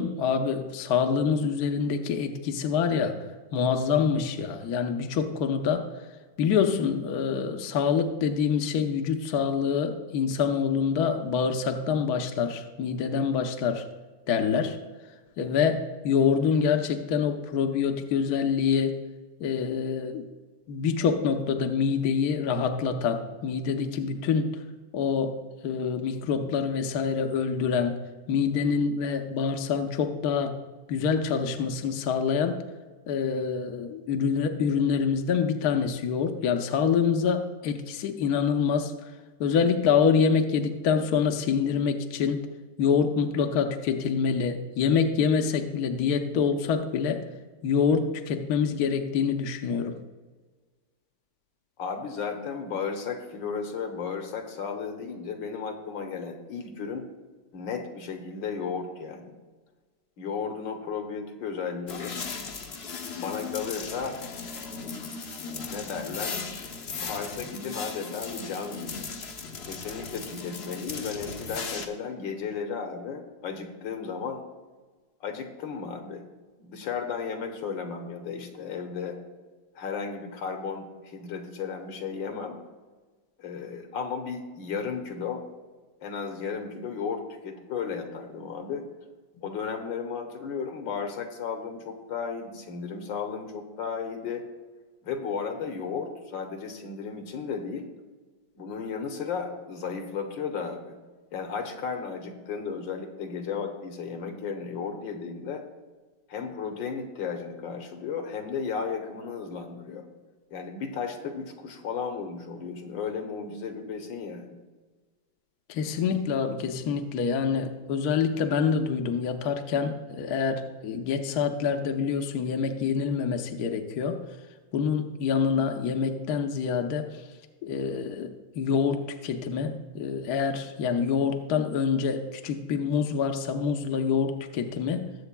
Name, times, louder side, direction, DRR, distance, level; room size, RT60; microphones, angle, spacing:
voice 1, 0.0-3.2 3.5-5.9 6.4-13.9 14.3-14.8 15.4-19.0 19.4-20.2 20.7-24.6 24.9-25.3 25.6-28.0 28.3-30.5 30.9-32.6 33.1-38.9 39.4-42.4 42.8-47.3 47.6-49.9 115.7-124.2 124.7-127.1 127.6-135.1, left 6 dB, 65° left, 5 dB, 1.2 m, -26 dB
voice 2, 51.8-57.1 57.5-59.3 60.2-62.2 63.2-64.2 65.7-66.4 66.8-69.0 69.6-74.4 75.2-76.2 76.6-79.2 79.8-82.6 83.4-85.4 86.0-88.8 89.4-94.4 95.0-97.9 98.6-101.0 101.3-105.6 106.3-110.1 110.5-114.6, left 6 dB, 80° left, 5 dB, 1.8 m, -34 dB
sound 1, 61.9-71.9, left 5 dB, 50° left, 0.8 m, -37 dB
20.5 x 7.9 x 2.2 m, 1.3 s
omnidirectional pair, 2.0 m